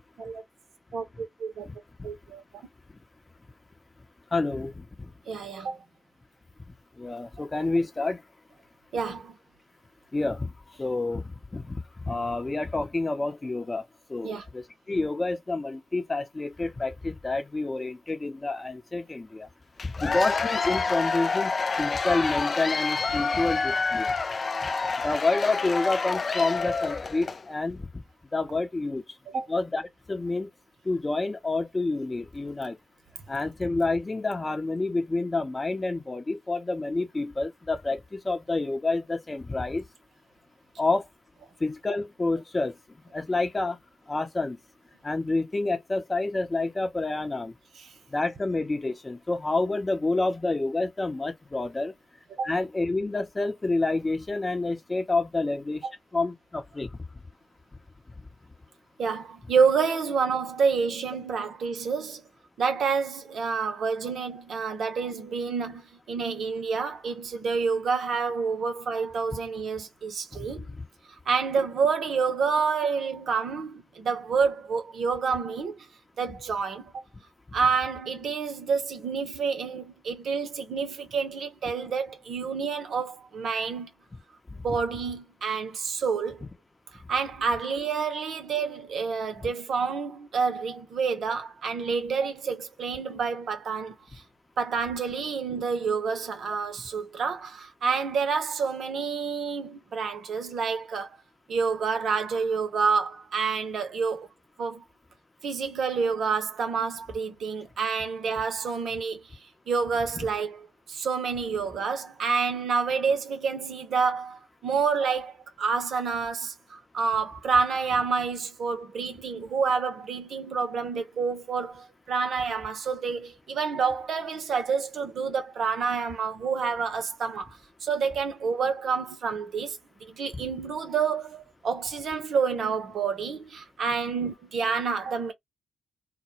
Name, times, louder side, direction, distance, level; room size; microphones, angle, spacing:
voice 1, 0.9-1.7 2.0-2.4 5.3-5.8 8.9-9.3 14.2-14.5 20.1-20.2 29.3-29.5 47.7-47.9 52.4-52.5 55.8-55.9 59.0-62.2 62.6-65.8 66.1-70.7 71.3-75.8 76.2-77.0 77.5-83.9 84.6-86.4 87.1-94.2 94.6-101.2 101.5-104.3 104.6-104.8 105.4-109.2 109.7-135.3, right 5 dB, 60° right, 0.6 m, -28 dB
voice 2, 4.3-4.8 7.0-8.2 10.1-10.5 10.8-11.8 12.0-13.8 14.1-19.5 19.8-21.5 21.8-24.1 25.0-27.9 28.3-29.0 29.5-29.8 30.1-30.5 30.9-32.8 33.3-39.8 40.8-41.0 41.6-42.7 43.0-43.8 44.1-44.6 45.0-47.5 48.1-51.9 52.4-55.8 56.1-56.9 70.3-70.5 70.8-70.9 110.2-110.3, left 3 dB, 25° left, 0.7 m, -28 dB
Cheering / Applause / Crowd, 19.8-27.4, left 4 dB, 40° left, 0.4 m, -28 dB
2.1 x 2.0 x 2.9 m
hypercardioid pair, 40°, 0 cm